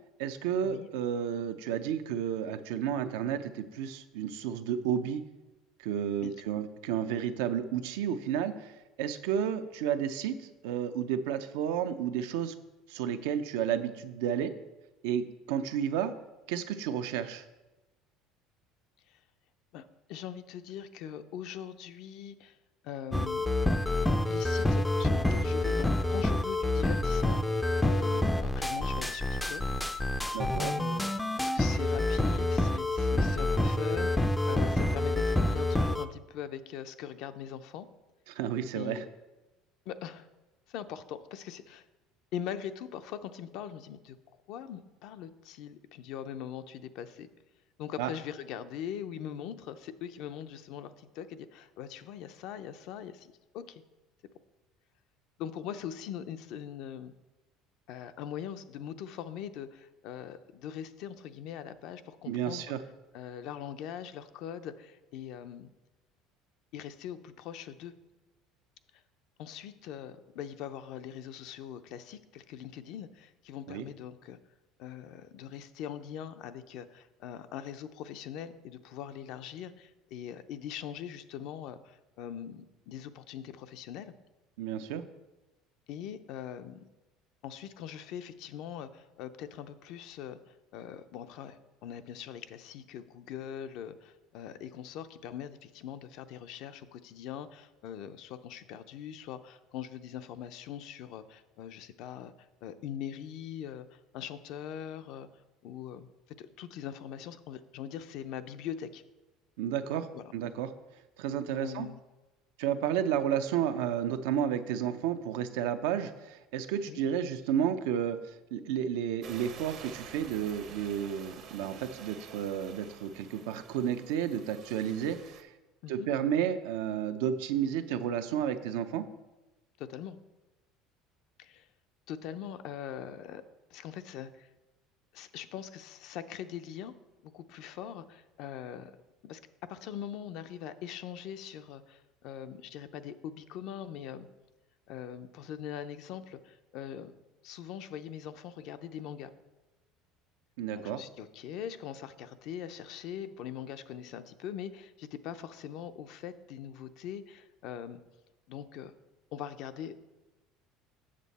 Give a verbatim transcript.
Est-ce que, Oui. heu, tu as dit qu'actuellement internet était plus une source de hobby que Bien sûr. qu'un qu'un véritable outil au final. Est-ce que tu as des sites, heu, ou des plateformes ou des choses sur lesquelles tu as l'habitude d'aller? Et quand tu y vas, qu'est-ce que tu recherches? Ben, j'ai envie de te dire qu'aujourd'hui, hem, alors les sites sur lesquels je vais, quand je veux du divertissement, clairement je vais aller sur TikTok. D'accord. C'est rapide, c'est c'est c'est un peu fun, heu, ça me permet d'être en lien toujours un petit peu avec, heu, ce que regardent mes enfants Ah oui, c'est et vrai. bah, c'est important parce que c'est et malgré tout, parfois, quand ils me parlent, je me dis: «Mais de quoi me parle-t-il?» et puis il me dit: «Oh mais maman, tu es dépassée». Donc après je vais Ah, regarder ou ils me montrent, c'est eux qui me montrent justement leur TikTok et dire: «Bah, tu vois, il y a ça, il y a ça, il y a ci». OK, c'est bon. Donc pour moi, c'est aussi une une s une, heu, un moyen aussi de m'auto-former, de, heu, de rester entre guillemets «à la page» pour bien comprendre, sûr. heu, leur langage, leur code et hem et rester au plus proche d'eux. Ensuite, heu, bah, il va y avoir les réseaux sociaux, heu, classiques tels que LinkedIn qui vont me Oui, permettre donc, heu heu, de rester en lien avec, heu, un un réseau professionnel et de pouvoir l'élargir et heu et d'échanger justement, heu, hem, des opportunités professionnelles bien sûr. et hem, ensuite quand je fais effectivement, heu heu, peut-être un peu plus, heu heu, bon après on a bien sûr les classiques, heu, Google, heu heu et consorts qui permettent effectivement de faire des recherches au quotidien, heu, soit quand je suis perdu, soit quand je veux des informations sur, heu heu, je sais pas, heu une mairie, heu, un chanteur, heu ou, heu, en fait toutes les informations, en fait, j'ai envie de dire c'est ma bibliothèque. D'accord, Voilà. d'accord. Très intéressant. Hem, Tu as parlé de la relation, heu, notamment avec tes enfants pour rester à la page. Est-ce que tu oui, dirais justement que les les l'effort que tu fais de de, bah, en fait, d'être, heu, d'être quelque part connecté, de t'actualiser, te mmh permet, heu, d'optimiser tes relations avec tes enfants? totalement, totalement, heu, parce qu'en fait, ça C je pense que ça crée des liens beaucoup plus forts, heu, parce qu'à partir du moment où on arrive à échanger sur, heu, hem, je dirais pas des hobbies communs, mais, heu, heu, pour te donner un exemple, heu, souvent je voyais mes enfants regarder des mangas. Donc je me suis D'accord. dit: «OK», je commence à regarder, à chercher. Pour les mangas, je connaissais un petit peu, mais j'étais pas forcément au fait des nouveautés, hem, donc, heu, on va regarder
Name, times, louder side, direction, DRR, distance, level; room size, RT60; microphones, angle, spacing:
voice 1, 0.2-5.2 5.8-12.5 12.9-14.5 15.0-16.1 16.5-17.4 30.3-30.8 38.3-39.0 48.0-48.1 62.3-62.8 73.7-73.9 84.6-85.0 109.6-110.1 110.3-110.7 111.2-111.9 112.6-125.5 125.9-129.1 150.6-151.0, right 9 dB, 85° right, 9 dB, 0.5 m, -32 dB
voice 2, 19.7-22.6 22.8-23.5 24.3-29.7 30.8-37.9 38.7-39.1 39.9-40.3 40.7-41.9 42.3-47.3 47.8-53.8 55.4-57.1 57.9-62.6 63.1-65.7 66.7-67.9 69.4-74.4 74.8-84.1 85.9-86.8 87.4-102.3 102.6-105.3 105.6-106.1 106.4-109.0 110.1-110.2 111.6-112.0 116.9-117.1 125.8-126.1 129.8-130.2 131.4-131.7 132.1-133.4 133.7-134.5 135.1-136.9 137.2-138.9 139.2-139.4 139.7-144.3 144.9-147.1 147.4-149.3 150.7-158.0 158.5-158.9 159.3-160.0, left 9 dB, 65° left, 11 dB, 0.5 m, -42 dB
sound 1, 23.1-36.0, left 1 dB, 10° left, 0.3 m, -28 dB
sound 2, 119.2-125.4, right 7 dB, 55° right, 0.7 m, -49 dB
7.5 x 6.4 x 4.1 m, 1.1 s
supercardioid pair, 120°, 0 cm